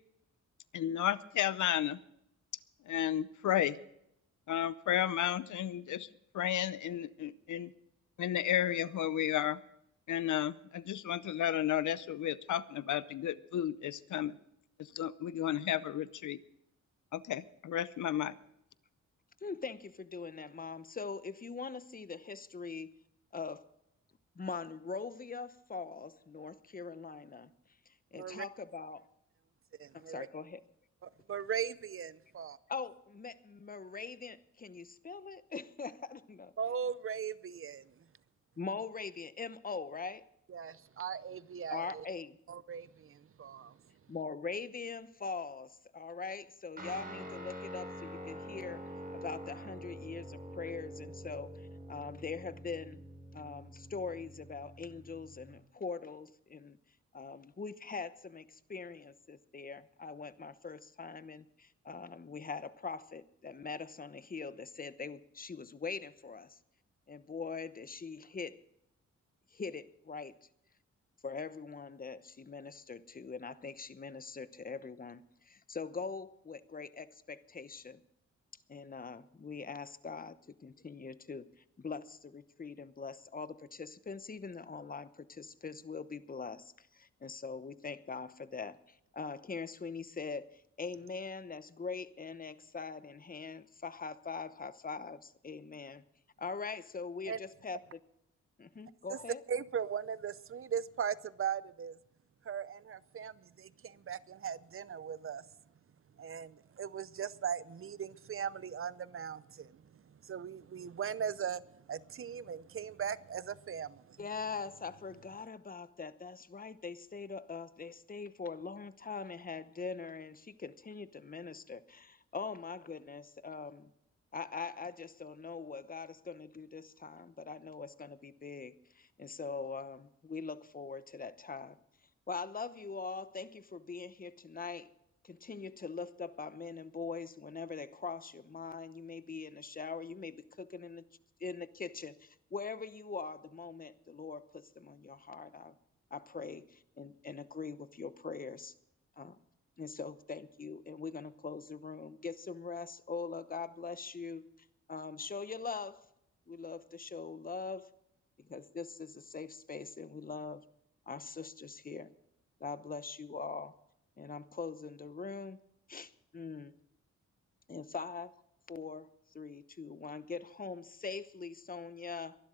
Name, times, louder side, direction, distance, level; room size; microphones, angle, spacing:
voice 1, 0.7-2.0 2.9-3.8 4.5-6.1 6.3-7.7 8.2-9.6 10.1-14.4 14.9-16.4 17.1-18.3, left 11 dB, 80° left, 0.7 m, -32 dB
voice 2, 19.4-23.0 23.3-23.6 24.3-27.5 27.9-29.1 29.9-30.6 32.7-36.5 38.6-40.2 41.7-42.4 44.1-53.0 53.3-56.8 57.1-66.6 67.1-68.6 69.5-70.3 71.2-78.0 78.7-96.0 96.4-98.0 98.6-99.4 114.2-123.9 124.3-131.8 132.3-134.9 135.2-141.0 141.4-145.7 146.1-148.7 149.2-149.4 149.8-154.4 154.9-156.0 156.5-157.9 158.4-160.6 161.1-162.1 162.6-163.7 164.2-165.6 165.9-166.7 167.7-168.3 168.7-172.3, left 5 dB, 30° left, 0.9 m, -42 dB
voice 3, 29.8-30.3 31.0-32.6 36.6-37.8 40.5-42.0 42.5-43.8 97.3-97.4 99.1-99.2 99.5-102.0 102.4-105.4 106.2-109.8 110.2-111.6 111.9-114.2, right 7 dB, 45° right, 0.6 m, -39 dB
Guitar, 46.8-55.6, equal, 30° right, 5.1 m, -46 dB
22.5 x 12.0 x 3.8 m
cardioid pair, 95°, 30 cm